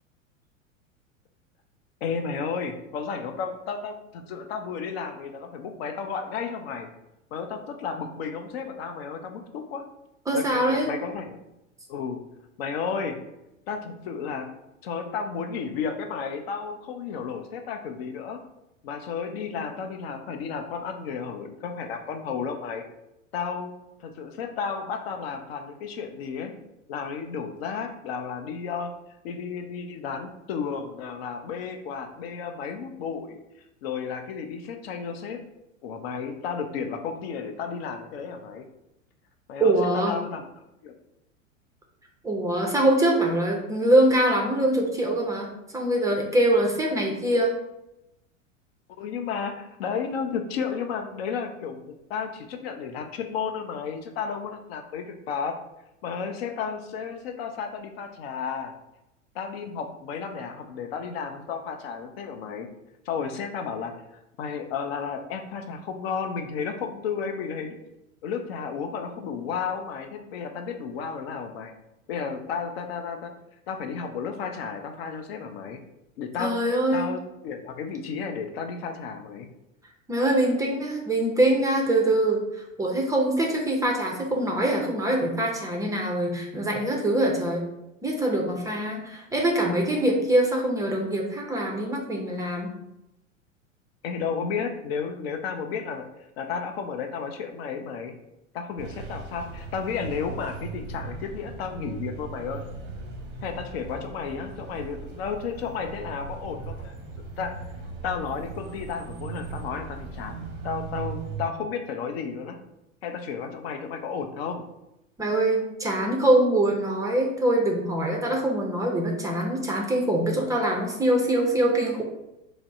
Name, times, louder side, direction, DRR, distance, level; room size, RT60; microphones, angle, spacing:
voice 1, 2.0-6.9 7.3-9.8 10.3-11.4 11.9-12.2 12.6-13.2 13.7-14.5 14.8-18.4 18.8-22.8 23.3-23.7 24.0-26.5 26.9-28.9 29.2-33.4 33.8-35.4 35.8-38.7 39.5-40.4 40.8-41.0 49.0-55.6 56.0-58.7 59.3-62.7 63.1-63.9 64.4-67.8 68.2-71.7 72.1-73.3 73.7-75.8 76.2-79.5 94.0-98.1 98.5-102.6 103.4-106.9 107.4-107.5 108.0-112.6 113.0-114.6, left 6 dB, 50° left, 5 dB, 0.6 m, -33 dB
voice 2, 10.3-10.9 39.6-40.2 42.2-47.6 76.4-77.1 80.1-82.4 82.8-87.7 88.0-92.7 115.2-122.0, right 1 dB, 10° right, 0 dB, 0.6 m, -23 dB
sound 1, 98.8-111.4, right 4 dB, 25° right, 1.0 m, -38 dB
4.7 x 2.1 x 4.7 m, 0.89 s
figure-of-eight pair, 95°, 39 cm